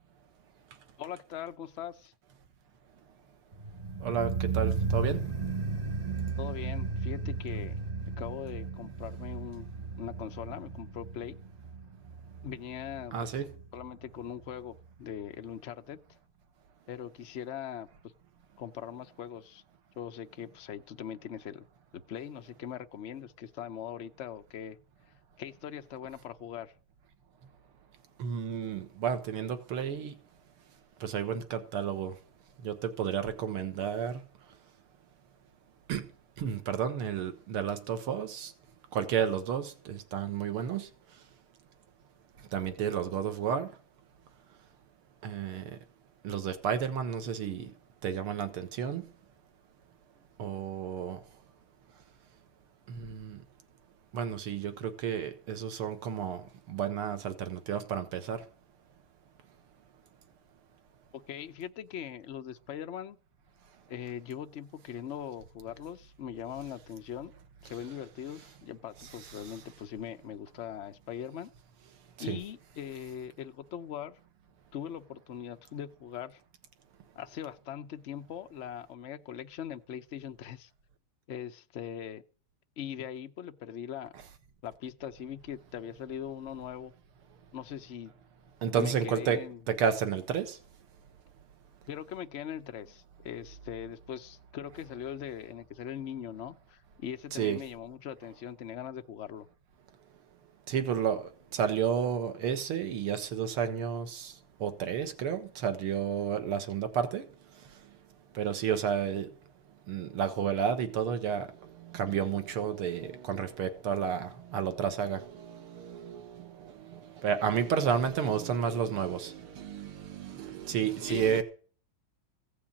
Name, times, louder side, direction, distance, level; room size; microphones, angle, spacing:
voice 1, 1.0-2.1 6.4-7.8 8.2-11.4 12.4-13.1 13.7-16.0 16.9-17.9 18.6-19.6 20.0-21.7 21.9-24.8 25.4-26.7 61.1-63.2 63.9-67.3 67.6-71.5 72.2-74.2 74.7-76.4 77.2-80.7 81.3-82.2 82.8-84.1 84.6-86.9 87.5-88.1 88.7-89.6 91.9-99.5 121.1-121.4, left 9 dB, 85° left, 0.6 m, -41 dB
sound 1, 3.5-14.5 14.8-14.9, right 4 dB, 30° right, 0.7 m, -35 dB
voice 2, 4.0-5.2 13.1-13.5 28.2-30.1 31.0-32.2 32.6-34.2 35.9-36.1 36.4-38.5 38.9-40.9 42.5-43.7 45.2-45.8 46.2-47.7 48.0-49.1 50.4-51.2 52.9-53.4 54.1-58.4 69.2-69.6 72.2-72.4 88.6-89.4 89.7-90.6 97.3-97.6 100.7-107.3 108.3-109.3 109.9-121.4, right 8 dB, 90° right, 2.1 m, -32 dB
16.0 x 5.7 x 8.7 m
omnidirectional pair, 2.4 m